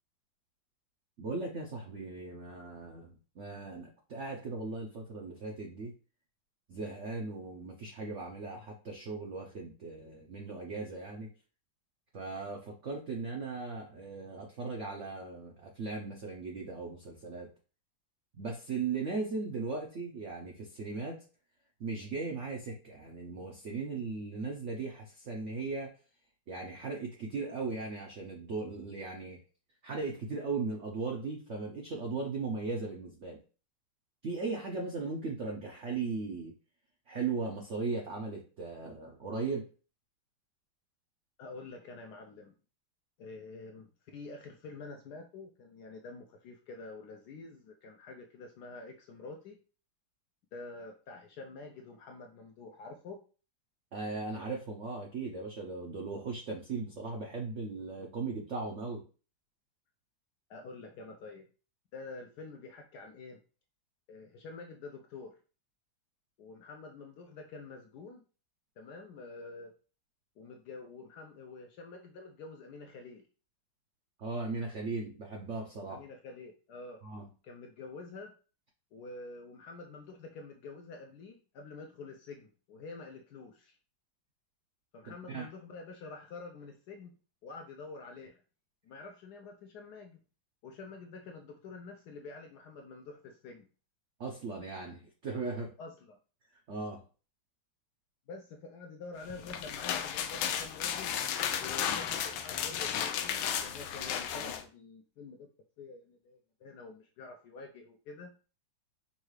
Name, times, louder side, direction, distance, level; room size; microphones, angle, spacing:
voice 1, 1.2-5.9 6.7-11.3 12.1-17.5 18.4-21.2 21.8-25.9 26.5-29.4 29.8-33.4 34.2-36.5 37.1-39.7 53.9-59.0 74.2-76.0 77.0-77.3 85.3-85.5 94.2-95.7 96.7-97.0, right 4 dB, 70° right, 0.7 m, -38 dB
voice 2, 41.4-42.5 43.2-49.6 50.5-53.2 60.5-61.5 61.9-63.4 64.1-65.4 66.4-68.2 68.8-69.7 70.4-73.2 75.9-77.0 77.4-78.3 78.9-83.8 84.9-87.1 87.4-88.4 88.8-90.2 90.6-93.7 95.8-96.2 98.3-101.1 101.6-105.5 105.8-108.3, left 3 dB, 70° left, 0.9 m, -47 dB
opening cat food bag, 99.3-104.6, left 9 dB, 90° left, 1.4 m, -34 dB
5.4 x 2.4 x 3.2 m
omnidirectional pair, 2.1 m